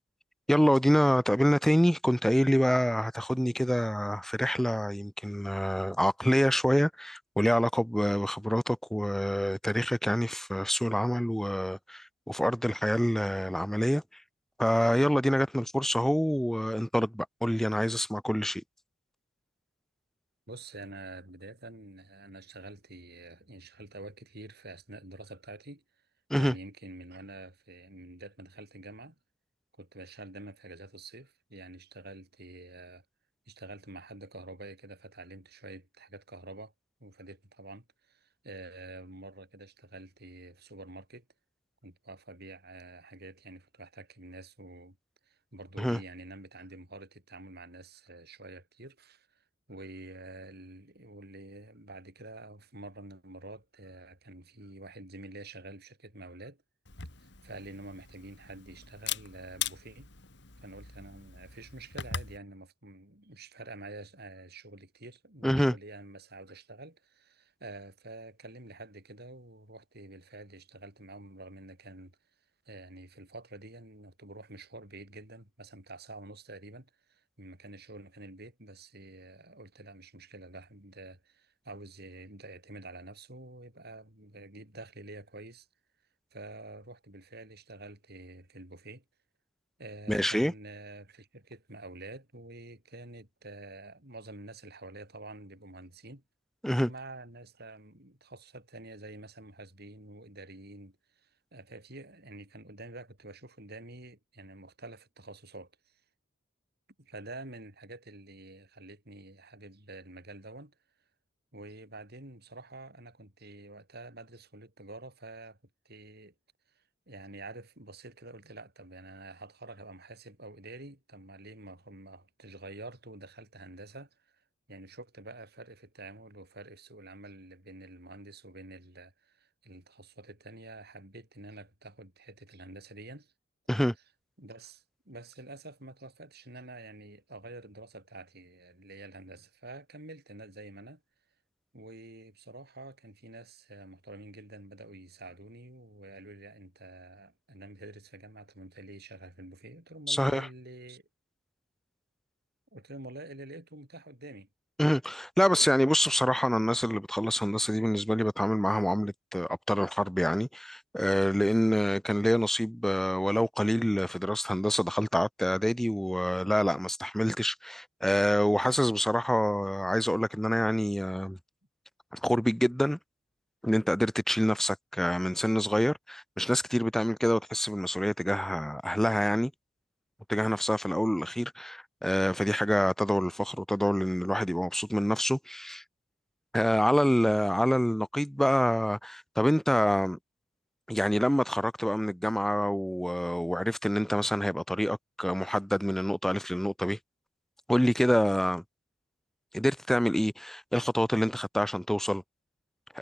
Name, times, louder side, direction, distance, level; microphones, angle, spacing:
voice 1, 0.5-14.0 14.6-18.6 26.3-26.5 45.8-46.0 65.4-65.7 90.1-90.5 96.6-96.9 133.7-133.9 150.1-150.5 154.8-171.4 172.1-173.0 173.6-179.5 180.3-185.8 186.5-190.2 190.9-197.0 197.7-198.6 199.5-202.2, equal, ahead, 0.7 m, -26 dB
voice 2, 20.5-25.8 26.4-29.2 29.8-33.0 33.5-36.7 37.0-41.2 41.8-45.0 45.3-49.4 49.7-56.6 57.2-60.1 60.6-72.2 72.7-85.7 86.3-89.0 89.8-96.2 96.8-101.0 101.2-105.7 107.0-110.7 111.5-115.6 115.8-116.3 117.1-124.4 124.7-133.3 134.4-141.0 141.7-151.0 152.7-154.5, right 2 dB, 55° right, 7.5 m, -47 dB
Camera, 56.9-62.4, left 8 dB, 65° left, 3.3 m, -40 dB
head